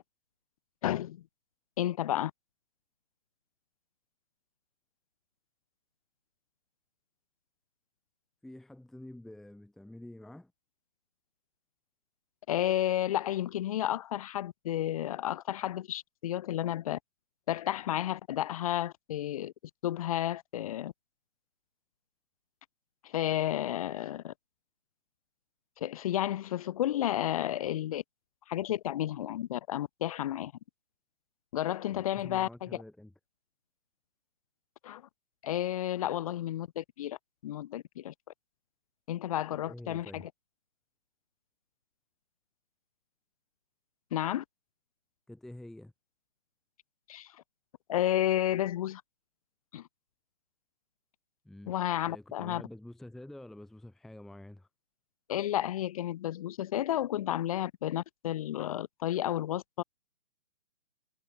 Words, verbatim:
أنت بقى؟ في حد تاني ب بتعملي معاه؟ آآ لأ، يمكن هي أكتر حد أكتر حد في الشخصيات اللي أنا ب بارتاح معاها في أدائها، في أسلوبها، في في في في يعني في في كل آآ ال الحاجات اللي بتعملها يعني، بابقى مرتاحة معاها. جرّبت أنت تعمل بتتواصلي مع بقى عملتها حاجة لغاية إمتى؟ آآ لأ والله من مدة كبيرة، من مدة كبيرة شوية. أنت بقى طب إيه جرّبت هي تعمل طيب؟ حاجة نعم؟ كانت إيه هي؟ آآ بسبوسة، إمم. آآ كنتِ وعملتها عاملاها ب بسبوسة سادة والّا بسبوسة بحاجة معيّنة؟ آآ لأ، هي كانت بسبوسة سادة وكنت عاملاها بنفس ال الطريقة والوصفة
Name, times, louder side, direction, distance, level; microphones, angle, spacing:
voice 1, 0.8-1.2 1.8-2.3 12.5-17.0 17.5-19.5 19.8-20.9 23.0-24.3 25.8-28.0 28.5-30.5 31.5-32.7 34.8-35.0 35.4-37.2 37.4-38.1 39.1-40.2 44.1-44.4 47.1-47.3 47.9-49.0 49.7-49.9 51.7-52.6 55.3-59.8, left 12 dB, 30° left, 1.8 m, -32 dB
voice 2, 8.4-10.5 31.9-33.1 39.6-40.3 45.3-45.9 51.4-51.7 52.1-54.7, left 1 dB, ahead, 1.1 m, -48 dB
figure-of-eight pair, 135°, 35 cm